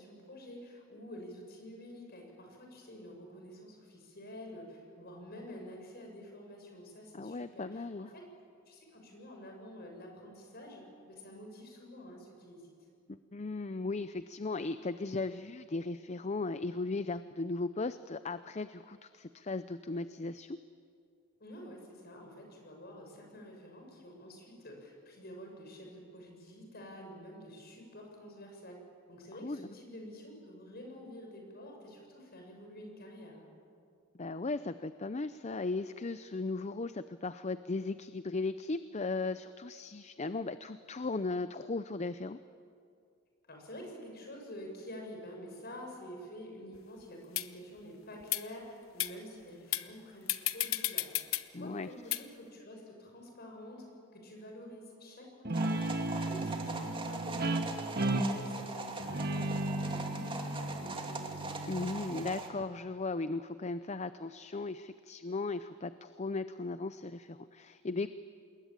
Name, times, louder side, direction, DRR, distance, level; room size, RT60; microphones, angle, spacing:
voice 1, 0.0-8.2 8.7-12.7 21.4-28.8 29.1-33.5 43.5-51.1 51.6-53.8 54.1-61.5, equal, 50° left, 2 dB, 6.8 m, -48 dB
voice 2, 7.1-8.1 13.1-20.6 29.4-29.7 34.2-42.4 51.5-51.9 61.7-68.1, left 3 dB, 35° left, 12 dB, 0.6 m, -37 dB
sound 1, 46.8-46.9 47.4-47.5 48.2-48.4 49.0-49.1 49.7-49.9 50.3-51.4 52.1-52.2, left 15 dB, 85° left, 0.8 m, -32 dB
Guitar, 55.4-62.6, right 1 dB, 50° right, 1.7 m, -35 dB
sound 2, 55.5-62.5, right 3 dB, 25° right, 2.5 m, -41 dB
28.0 x 21.0 x 9.0 m, 2.3 s
head